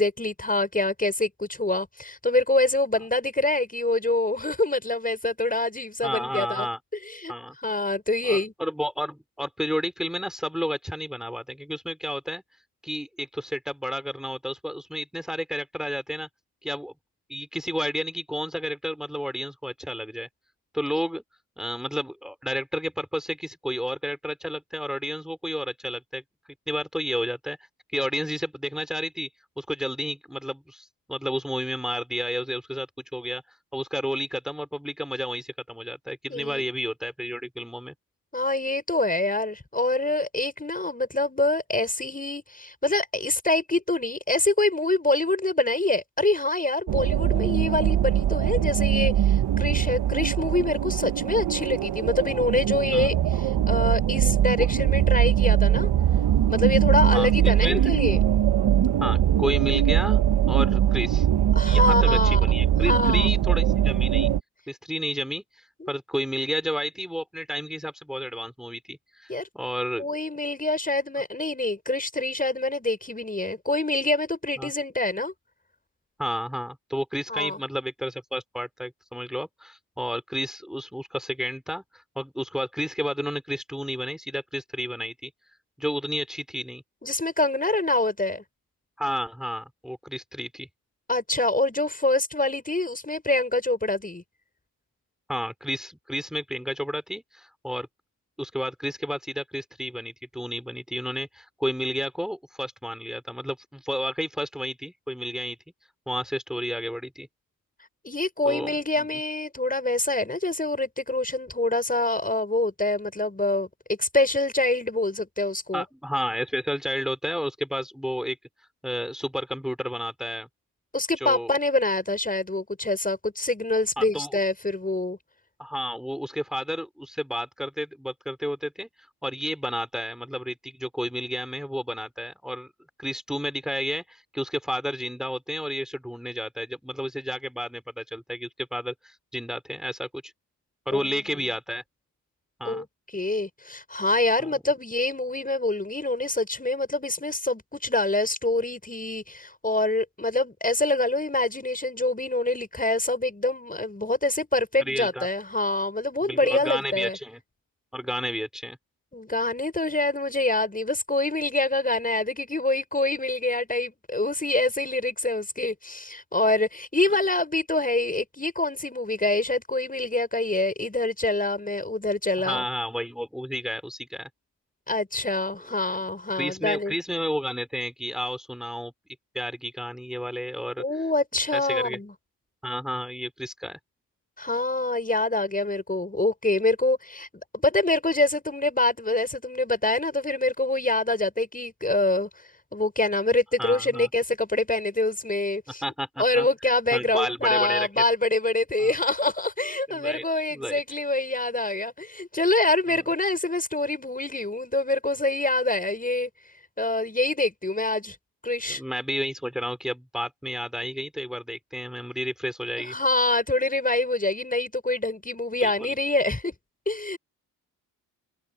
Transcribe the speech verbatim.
Exactly था क्या, कैसे कुछ हुआ। तो मेरे को वैसे वो बंदा दिख रहा है कि वो जो मतलब वैसा थोड़ा अजीब सा हाँ बन गया हाँ था। हाँ हाँ। हाँ तो और यही। और बो- और और पीरियोडिक फिल्में ना सब लोग अच्छा नहीं बना पाते हैं, क्योंकि उसमें क्या होता है कि एक तो सेटअप बड़ा करना होता है, उस पर उसमें इतने सारे कैरेक्टर आ जाते हैं ना कि अब ये किसी को आइडिया नहीं कि कौन सा कैरेक्टर मतलब ऑडियंस को अच्छा लग जाए। तो लोग अ, मतलब डायरेक्टर के पर्पज से किसी कोई और कैरेक्टर अच्छा लगता है और ऑडियंस को कोई और अच्छा लगता है। कितनी बार तो ये हो जाता है कि ऑडियंस जिसे देखना चाह रही थी उसको जल्दी ही मतलब मतलब उस मूवी में मार दिया या उसे उसके साथ कुछ हो गया और उसका रोल ही खत्म और पब्लिक का मजा वहीं से खत्म हो जाता है। कितनी बार ये भी होता है पीरियोडिक फिल्मों में। हाँ ये तो है यार। और एक ना मतलब ऐसी ही मतलब इस टाइप की तो नहीं, ऐसी कोई मूवी बॉलीवुड ने बनाई है? अरे हाँ यार, बॉलीवुड में ये वाली बनी तो है, जैसे ये क्रिश है। क्रिश मूवी मेरे को सच में अच्छी लगी थी। मतलब इन्होंने जो ये हाँ अ, इस डायरेक्शन में ट्राई किया था ना, मतलब ये थोड़ा हाँ अलग ही था ना इनके मेन लिए। हाँ कोई मिल गया और क्रिस यहाँ तक अच्छी हाँ बनी है। क्रिस थ्री हाँ थोड़ी सी जमी नहीं, क्रिस थ्री नहीं जमी। पर कोई मिल गया जब आई थी वो अपने टाइम के हिसाब से बहुत एडवांस मूवी थी। यार, और कोई मिल गया शायद मैं नहीं नहीं, क्रिश थ्री शायद मैंने देखी भी नहीं है। कोई मिल गया में तो प्रीति हाँ जिंटा है ना? हाँ हाँ तो वो क्रिस का ही हाँ मतलब एक तरह से फर्स्ट पार्ट था, एक समझ लो आप। और क्रिस उस उसका सेकेंड था। और उसके बाद क्रिस के बाद उन्होंने क्रिस टू नहीं बनाई, सीधा क्रिस थ्री बनाई थी जो उतनी अच्छी थी नहीं। जिसमें कंगना रनावत है। हाँ हाँ वो क्रिस थ्री थी। अच्छा, और जो फर्स्ट वाली थी उसमें प्रियंका चोपड़ा थी। हाँ क्रिस क्रिस में प्रियंका चोपड़ा थी। और उसके बाद क्रिस के बाद सीधा क्रिस थ्री बनी थी, टू नहीं बनी थी। उन्होंने कोई मिल गया को फर्स्ट मान लिया था, मतलब फ- वाकई फर्स्ट वही थी, कोई मिल गया ही थी। वहां से स्टोरी आगे बढ़ी थी। ये तो कोई मिल गया में थोड़ा वैसा है ना, जैसे वो ऋतिक रोशन थोड़ा सा अ, वो होता है, मतलब अ, एक स्पेशल चाइल्ड बोल सकते हैं उसको। हाँ हाँ स्पेशल चाइल्ड होता है और उसके पास वो एक सुपर कंप्यूटर बनाता है उसके जो। पापा ने बनाया था शायद, वो कुछ ऐसा कुछ सिग्नल्स हाँ तो भेजता है फिर वो। हाँ वो उसके फादर उससे बात करते बात करते होते थे और ये बनाता है, मतलब ऋतिक जो कोई मिल गया में है वो बनाता है। और क्रिस टू में दिखाया गया है कि उसके फादर जिंदा होते हैं और ये उसे ढूंढने जाता है, जब मतलब उसे जाके बाद में पता चलता है कि उसके फादर जिंदा थे, ऐसा कुछ। और वो लेके भी आता है। हाँ ओके। हाँ यार, तो मतलब ये मूवी मैं बोलूंगी इन्होंने सच में मतलब इसमें सब कुछ डाला है। स्टोरी थी, और मतलब ऐसे लगा लो इमेजिनेशन जो भी इन्होंने लिखा है सब एकदम अ, बहुत ऐसे परफेक्ट रियल जाता था है। हाँ मतलब बहुत बिल्कुल, और बढ़िया गाने लगता भी है। अच्छे हैं। और गाने भी अच्छे हैं। गाने तो शायद मुझे याद नहीं, बस कोई मिल गया का गाना याद है, क्योंकि वही कोई मिल गया टाइप उसी ऐसे ही लिरिक्स है उसके। और ये वाला भी तो है एक, ये कौन सी मूवी का है? शायद कोई मिल गया का ही है, इधर चला मैं उधर चला। हाँ हाँ वही वो उसी का है, उसी का है। अच्छा। हाँ हाँ क्रिस में गाने। क्रिस में वो गाने थे कि आओ सुनाओ एक प्यार की कहानी, ये वाले और ओ अच्छा। ऐसे करके। हाँ हाँ ये क्रिस का है। हाँ याद आ गया मेरे को। ओके मेरे को पता है, मेरे को जैसे तुमने बात जैसे तुमने बताया ना, तो फिर मेरे को वो याद आ जाता है कि अ, वो क्या नाम है, ऋतिक हाँ रोशन ने हाँ कैसे कपड़े पहने थे उसमें, और वो क्या बैकग्राउंड बाल बड़े बड़े था, रखे थे। बाल बड़े बड़े थे। हाँ हाँ। तो मेरे राइट को राइट। एग्जैक्टली वही याद आ गया। चलो यार, मेरे को ना ऐसे मैं स्टोरी भूल गई हूँ, तो मेरे को सही याद आया ये। अ, यही देखती हूँ मैं आज, क्रिश। मैं भी वही सोच रहा हूँ कि अब बात में याद आ ही गई तो एक बार देखते हैं, मेमोरी रिफ्रेश हो जाएगी। हाँ थोड़ी रिवाइव हो जाएगी, नहीं तो कोई ढंग की मूवी आ नहीं बिल्कुल। रही है।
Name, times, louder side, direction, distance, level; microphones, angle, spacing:
voice 1, 0.0-6.7 7.0-8.5 36.3-36.6 38.3-55.9 56.5-58.2 61.6-62.5 62.8-63.3 65.8-65.9 69.3-69.5 70.0-75.3 77.3-77.6 87.0-88.4 91.1-94.2 108.0-115.8 120.9-125.2 140.9-141.1 142.6-142.9 143.1-157.2 159.1-172.6 174.9-176.9 180.8-182.1 184.4-187.3 187.5-192.3 192.7-195.8 196.2-206.3 206.8-208.2 208.4-208.8 212.8-216.5 216.9-217.2, left 2 dB, 15° left, 7.5 m, -25 dB
voice 2, 6.0-6.8 7.3-7.6 8.2-12.4 12.8-16.3 16.6-16.9 17.3-20.3 20.7-21.2 21.6-26.2 26.7-27.6 27.9-29.3 29.6-37.9 52.9-53.1 54.6-54.7 57.1-57.8 59.0-60.2 60.5-61.3 61.7-64.3 64.7-70.1 74.6-74.7 76.2-85.3 85.8-86.8 89.0-90.7 95.3-97.9 98.4-105.6 106.1-107.3 108.5-109.1 115.7-118.4 118.8-120.5 121.2-121.5 124.0-124.4 125.6-128.9 129.2-132.7 133.0-140.3 140.9-141.8 142.6-142.9 144.4-144.6 154.8-155.3 156.2-157.4 157.9-158.8 172.4-174.3 176.4-178.9 179.3-180.8 181.5-182.0 182.6-183.8 193.6-194.1 195.8-196.5 196.9-197.9 198.8-199.0 199.9-200.2 200.5-200.8 202.9-203.0 208.7-213.0 215.6-215.9, equal, ahead, 6.9 m, -31 dB
sound 1, 46.9-64.4, right 10 dB, 55° right, 2.5 m, -22 dB
hypercardioid pair, 45°, 49 cm